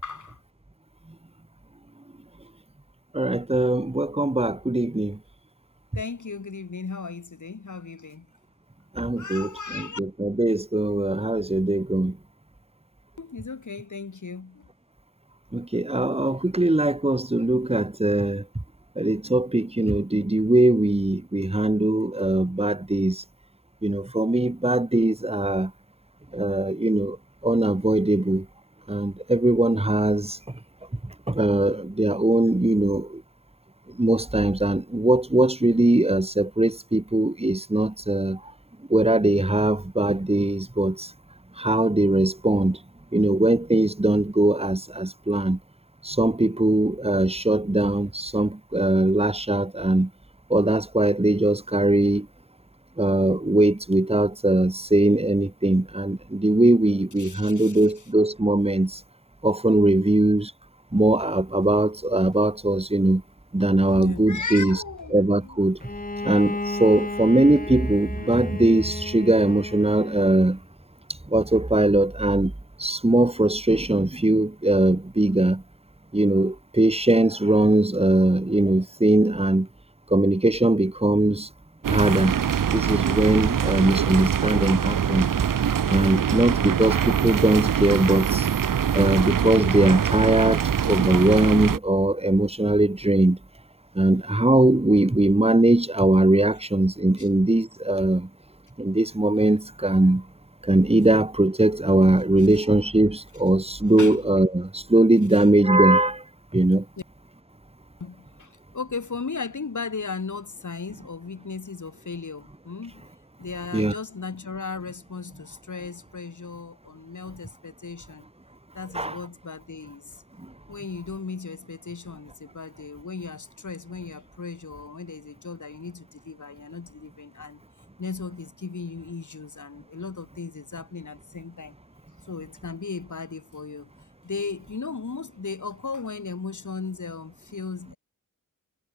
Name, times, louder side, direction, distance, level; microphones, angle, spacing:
voice 1, 0.0-0.4 5.9-8.3 9.2-10.0 13.2-14.7 57.2-57.8 59.8-60.1 64.0-65.6 97.2-97.3 104.0-104.2 105.3-105.4 108.0-113.1 113.4-118.2 118.7-120.1 120.7-127.6 128.0-131.7 132.3-133.9 134.2-138.0, left 4 dB, 65° left, 4.3 m, -36 dB
voice 2, 3.1-5.2 9.0-12.2 15.5-18.4 19.0-23.2 23.8-25.7 26.3-27.2 27.4-28.5 28.9-30.4 31.0-33.2 33.9-38.4 38.9-41.1 41.6-42.8 43.1-45.6 46.0-50.1 50.5-52.3 53.0-59.0 59.4-60.5 60.9-63.2 63.5-64.8 65.1-65.8 66.2-70.6 71.3-72.5 72.8-75.6 76.1-79.7 80.1-81.5 81.9-82.4 82.7-85.3 85.9-88.5 88.9-93.4 94.0-98.3 98.8-100.3 100.6-106.2 106.5-106.9 113.7-114.0 118.9-119.2 120.4-120.5, right 2 dB, 20° right, 1.9 m, -21 dB
sound 1, 60.9-72.2, equal, ahead, 4.8 m, -44 dB
Bowed string instrument, 65.8-70.5, left 2 dB, 25° left, 4.1 m, -33 dB
sound 2, 81.8-91.8, right 8 dB, 80° right, 0.8 m, -23 dB
cardioid pair, 50°, 32 cm